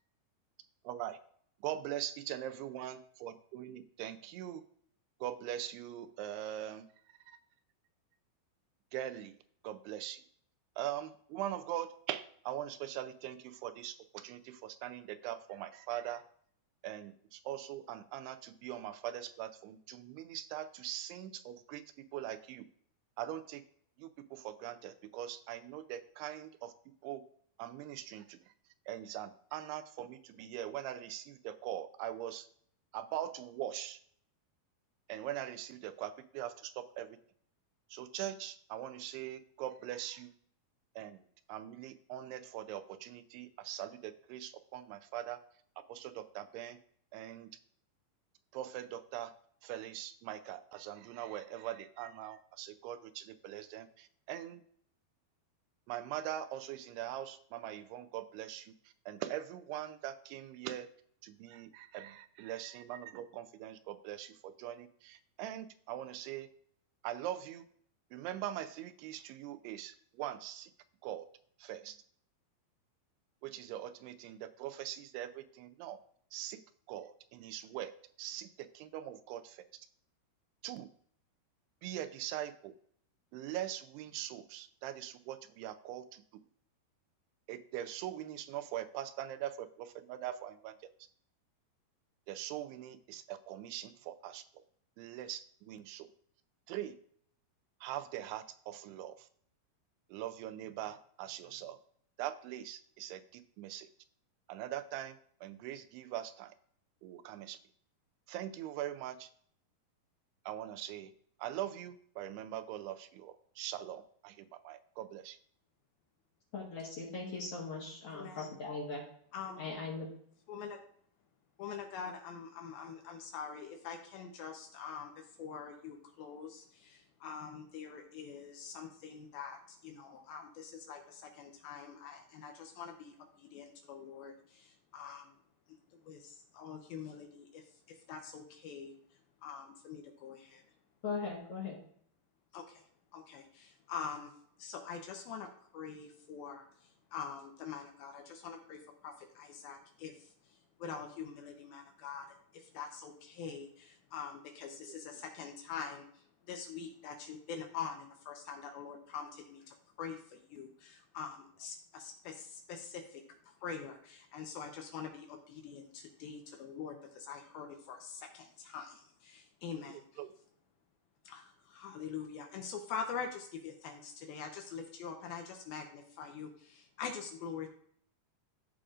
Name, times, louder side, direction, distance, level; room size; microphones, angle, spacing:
voice 1, 0.9-1.2 1.6-4.6 5.2-6.9 7.3-7.4 8.9-9.3 9.6-10.2 10.8-16.2 16.8-21.8 22.1-22.7 23.2-23.6 24.0-26.7 27.0-27.2 27.6-28.4 28.9-32.5 32.9-34.0 35.1-37.2 37.9-40.3 41.0-41.2 41.5-45.4 45.9-46.8 47.1-47.5 48.5-49.3 49.6-54.6 55.9-58.7 59.1-60.9 61.2-66.5 67.0-67.6 68.1-70.7 71.0-71.3 71.6-72.0 73.4-76.0 76.3-76.6 76.9-77.9 78.2-79.6 80.6-80.9 81.8-82.7 83.3-86.2 87.5-90.7 92.3-94.4 95.0-96.1 96.7-96.9 97.8-99.3 100.1-101.8 102.2-103.9 104.5-106.5 107.0-107.6 108.3-109.3 110.5-111.1 111.4-115.4 170.2-170.3, right 12 dB, 90° right, 2.6 m, -42 dB
voice 2, 116.5-119.0 119.6-120.1 141.0-141.8, left 4 dB, 55° left, 1.9 m, -39 dB
voice 3, 118.1-118.5 119.3-119.6 120.5-120.8 121.6-125.1 125.4-135.4 136.0-138.9 139.4-140.6 142.5-142.8 143.1-144.3 144.6-145.5 145.7-170.0 171.3-177.7, left 6 dB, 75° left, 2.5 m, -45 dB
14.5 x 4.9 x 2.5 m
omnidirectional pair, 4.6 m